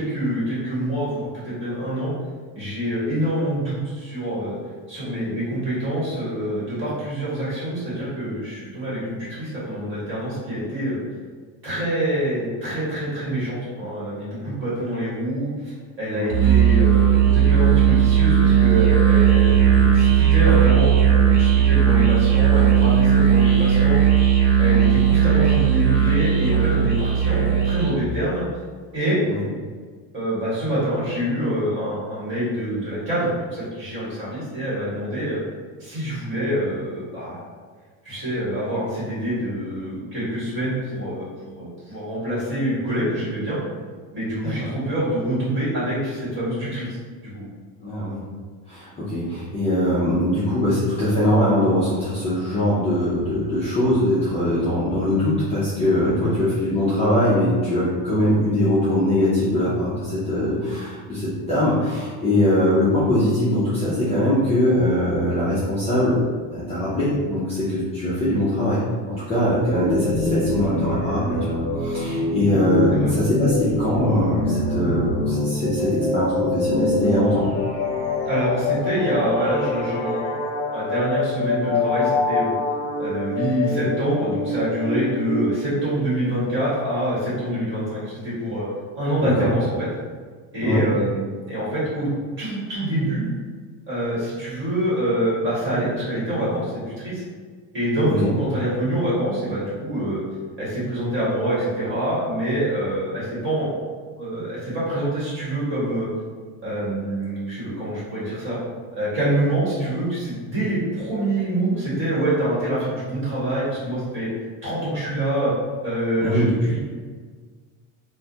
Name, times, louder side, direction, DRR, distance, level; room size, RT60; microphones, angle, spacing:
voice 1, 0.0-2.1 2.5-4.5 4.9-11.0 11.6-15.7 16.0-24.0 24.6-28.4 28.9-29.2 30.1-35.4 35.8-37.4 38.0-43.6 44.1-46.9 47.2-47.4 56.0-56.3 72.5-72.6 72.9-73.1 78.2-80.3 80.7-82.5 83.0-88.7 88.9-89.9 90.5-92.1 92.4-93.2 93.9-97.2 97.7-100.2 100.6-103.7 104.2-106.1 106.6-108.6 108.9-114.3 114.6-115.5 115.8-116.8, right 1 dB, 30° right, -9 dB, 1.4 m, -25 dB
voice 2, 14.4-14.7 16.1-16.3 24.7-24.9 29.2-29.4 44.3-44.7 47.8-48.2 48.7-66.2 66.5-68.8 69.2-77.4 89.2-89.3 90.6-90.8 98.2-98.3 116.2-116.5, left 1 dB, 15° left, -10 dB, 0.4 m, -22 dB
Musical instrument, 16.3-28.0, right 9 dB, 85° right, 0.9 m, -16 dB
sound 1, 69.7-85.8, left 2 dB, 55° left, 0.6 m, -25 dB
3.3 x 2.1 x 2.6 m, 1.5 s
cardioid pair, 160°, 41 cm